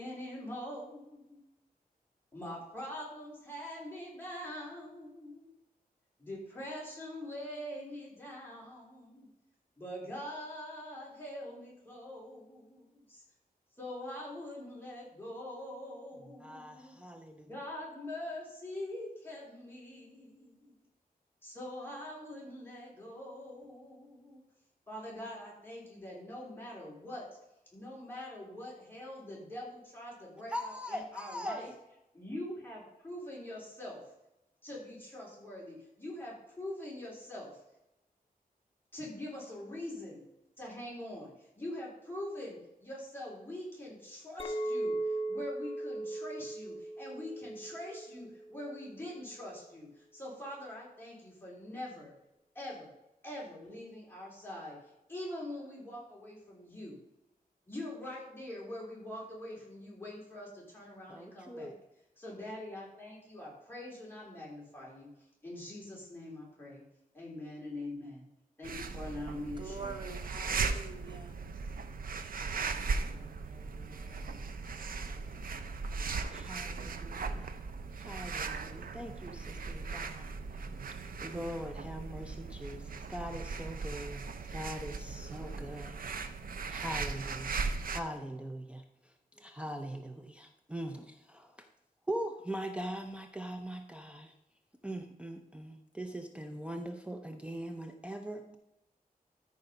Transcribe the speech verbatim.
anymore. My problems had me bound, depression weighed me down, but God held me close, so I wouldn't let go. Ah, hallelujah. God's mercy kept me, so I wouldn't let go. Father God, I thank you that no matter what, no matter what hell the devil tries to bring out in our life, you have proven yourself to be trustworthy. You have proven yourself to give us a reason to hang on. You have proven yourself we can trust you where we couldn't trace you, and we can trace you where we didn't trust you. So Father, I thank you for never, ever, ever leaving our side. Even when we walk away from you, you're right there where we walked away from you, waiting for us to turn around and come back. So Daddy, I thank you, I praise you, and I magnify you. In Jesus' name I pray. Amen and amen. Thank you for allowing me to share. Hallelujah. Hallelujah. Thank you, Sister God. Lord, have mercy, Jesus. God is so good. God is so good. Hallelujah. Hallelujah. Hallelujah. Mm. Oh, my God, my God, my God. Mm, mm, mm. This has been wonderful again. Whenever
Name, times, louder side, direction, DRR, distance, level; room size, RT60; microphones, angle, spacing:
voice 1, 0.0-1.4 2.3-5.5 6.2-9.3 9.8-13.2 13.8-16.9 17.4-20.7 21.4-24.4 24.9-27.3 27.7-31.7 32.1-34.0 34.6-37.6 38.9-40.2 40.6-52.1 52.5-52.9 53.2-54.8 55.1-57.0 57.7-61.7 62.2-65.1 65.4-66.8 67.1-68.3 68.6-70.0, left 1 dB, 15° left, -5 dB, 3.5 m, -44 dB
voice 2, 16.4-17.5 30.5-31.7 61.1-61.8 72.4-75.5 76.3-77.6 78.0-80.3 81.2-86.0 86.6-91.7 92.1-94.3 94.8-98.6, equal, 5° right, 4 dB, 0.6 m, -42 dB
Chink clink, 44.4-48.9, right 2 dB, 35° left, 1.4 m, -38 dB
sound 1, 68.6-88.0, right 4 dB, 70° right, 0.7 m, -38 dB
voice 3, 69.6-71.3, right 4 dB, 30° right, 7 dB, 1.0 m, -44 dB
13.5 x 4.9 x 5.4 m, 0.91 s
wide cardioid pair, 135°, 15 cm